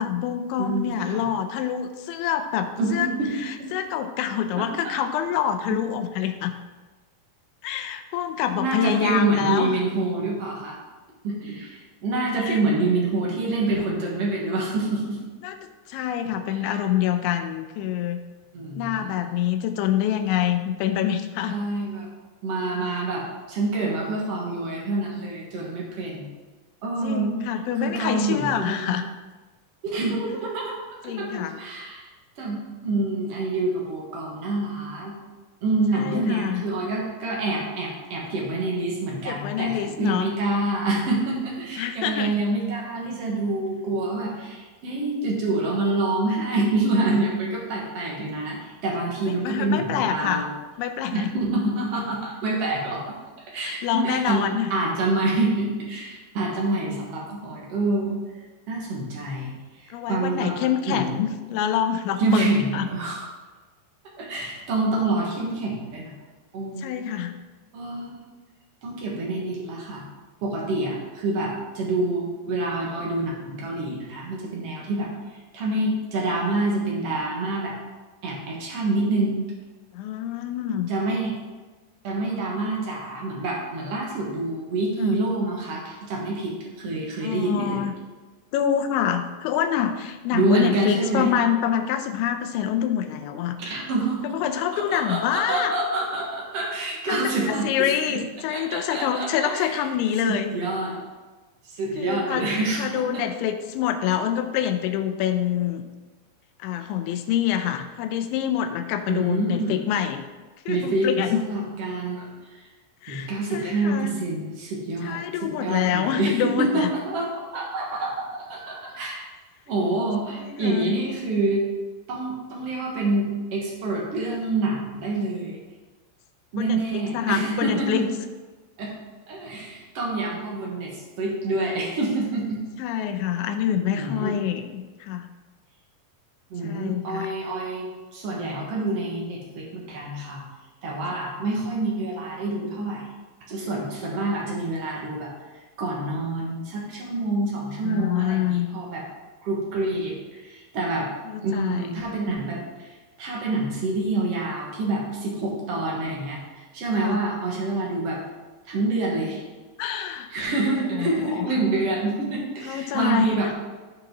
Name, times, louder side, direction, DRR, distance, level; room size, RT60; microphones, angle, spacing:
voice 1, 0.0-3.1 3.4-6.5 7.6-9.8 12.4-12.6 15.4-18.2 18.8-21.6 27.0-29.1 31.1-31.6 35.9-36.6 39.3-40.3 41.8-42.4 49.3-50.5 50.8-51.3 53.5-54.7 59.9-62.9 66.8-67.3 79.9-80.9 85.0-85.2 87.2-87.9 88.5-93.6 94.2-95.7 97.1-100.6 102.0-102.5 102.8-105.9 106.6-110.2 110.7-111.4 113.0-114.1 115.0-116.9 120.4-121.0 126.5-128.1 132.8-135.3 136.6-137.3 147.8-148.7 151.3-152.2 157.0-157.2 159.8-160.3 160.8-161.5 162.7-163.5, left 10 dB, 90° left, 7 dB, 3.0 m, -26 dB
voice 2, 0.6-1.3 2.8-3.4 4.8-4.9 5.7-5.8 8.6-10.8 11.2-15.2 16.5-16.6 18.5-19.3 21.5-22.1 22.4-26.2 26.8-27.3 27.8-29.0 29.8-30.8 31.2-32.1 32.4-35.2 35.6-50.5 51.1-53.0 53.5-54.4 54.7-58.2 58.7-59.5 59.8-60.5 60.9-61.2 62.2-63.2 64.2-66.1 66.5-66.9 67.7-68.2 68.8-70.0 70.4-75.1 75.5-77.7 78.2-79.4 80.9-81.3 82.0-87.8 90.3-91.3 93.6-94.2 94.7-98.2 98.5-99.7 100.2-101.0 101.7-103.0 109.1-109.8 110.7-112.6 113.1-119.2 119.7-121.6 122.1-125.6 126.5-128.1 128.8-128.9 129.3-132.6 133.8-134.4 136.5-140.4 140.8-143.1 143.5-145.3 145.8-149.0 149.4-151.1 151.4-152.9 153.2-158.2 158.7-159.4 160.3-163.5, right 2 dB, 65° right, -3 dB, 1.5 m, -27 dB
14.0 x 4.7 x 3.9 m, 1.3 s
omnidirectional pair, 5.2 m